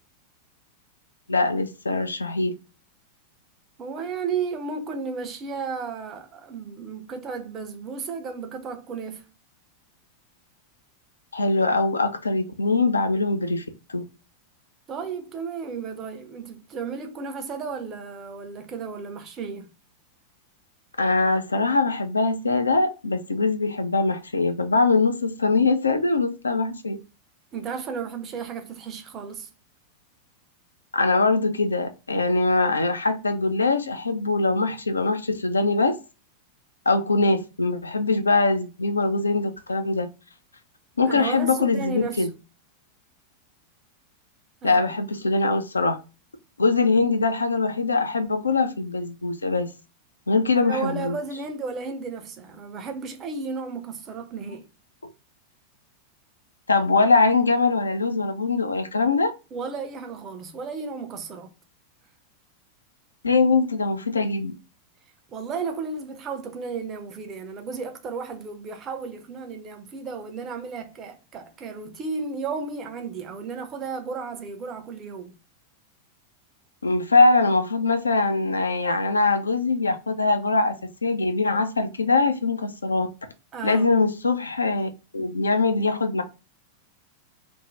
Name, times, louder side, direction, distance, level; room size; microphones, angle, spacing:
voice 1, 1.3-2.5 11.3-13.6 13.9-14.0 21.0-27.0 30.9-36.0 36.9-40.1 41.0-42.3 44.6-46.0 46.6-49.7 50.3-51.2 56.7-59.3 63.2-64.5 76.8-80.8 81.0-83.1 83.6-86.2, left 3 dB, 75° left, 0.4 m, -22 dB
voice 2, 3.8-9.3 14.9-19.7 27.5-29.5 41.1-42.3 44.6-44.9 50.5-54.7 59.5-61.5 65.3-75.3 83.5-83.9, right 5 dB, 30° right, 0.6 m, -33 dB
2.6 x 2.1 x 3.1 m
figure-of-eight pair, 90°, 0 cm